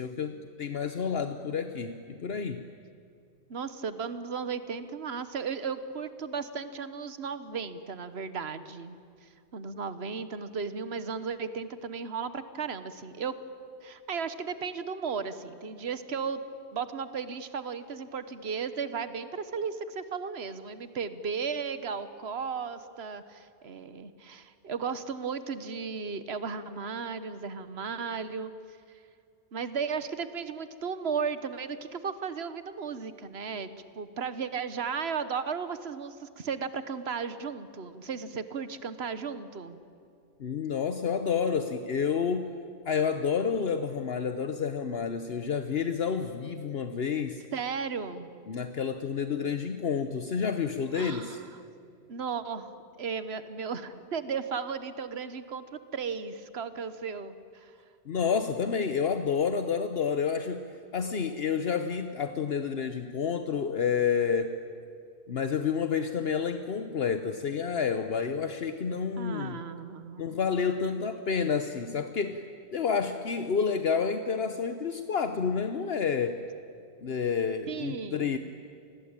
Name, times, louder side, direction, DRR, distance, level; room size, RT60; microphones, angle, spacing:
voice 1, 0.0-2.6 40.4-42.6 42.8-47.4 48.5-51.4 58.1-64.6 65.3-69.6 70.2-72.4 72.7-76.4 77.0-78.4, left 6 dB, 65° left, 8 dB, 1.2 m, -29 dB
voice 2, 3.5-9.0 9.2-13.3 13.8-16.4 16.7-28.5 28.9-29.0 29.5-33.7 34.0-39.8 47.5-48.3 50.9-51.6 52.1-52.7 53.0-57.7 69.2-70.4 77.7-78.4, right 6 dB, 65° right, 12 dB, 1.4 m, -35 dB
28.0 x 21.0 x 9.0 m, 2.4 s
omnidirectional pair, 1.1 m